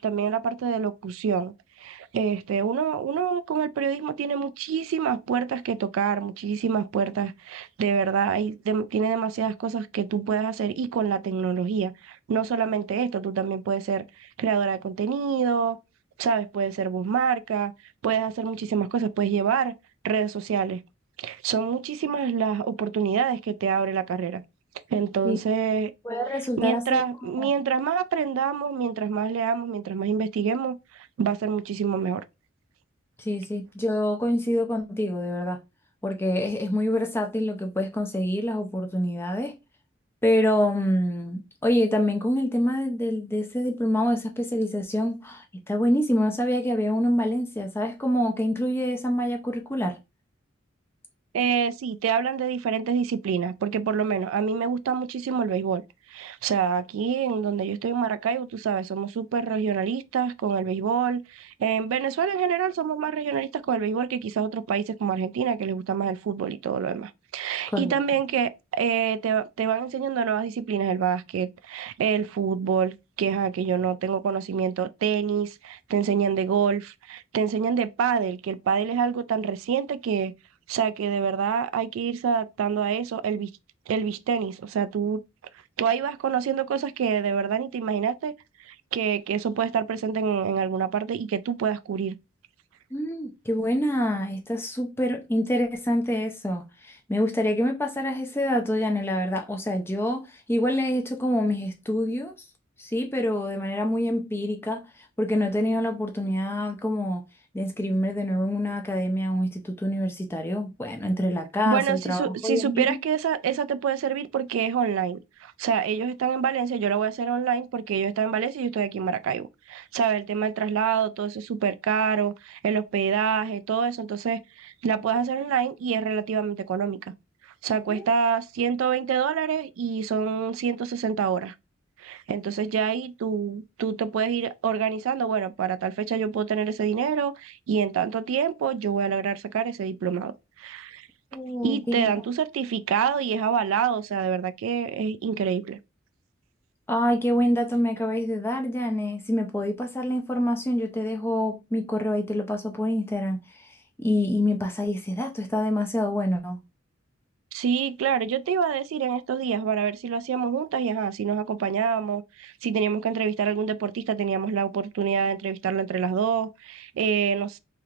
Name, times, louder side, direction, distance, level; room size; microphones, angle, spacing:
voice 1, 0.0-1.5 1.8-15.8 16.2-17.7 18.0-19.7 20.0-20.8 21.2-24.4 24.9-25.9 26.6-32.2 51.3-55.8 56.1-80.3 80.7-83.5 83.9-85.2 85.8-88.3 88.7-92.2 111.6-127.0 127.6-131.5 132.0-140.3 140.6-141.1 141.6-145.8 157.5-167.6, right 7 dB, 85° right, 0.3 m, -26 dB
voice 2, 26.0-27.5 33.2-35.6 36.0-39.5 40.2-50.0 67.7-68.0 92.9-102.3 102.8-104.8 105.2-107.2 107.5-113.0 127.9-128.0 141.3-142.1 146.9-153.4 154.0-156.6, left 1 dB, 10° left, 0.5 m, -26 dB
3.3 x 2.8 x 2.4 m
head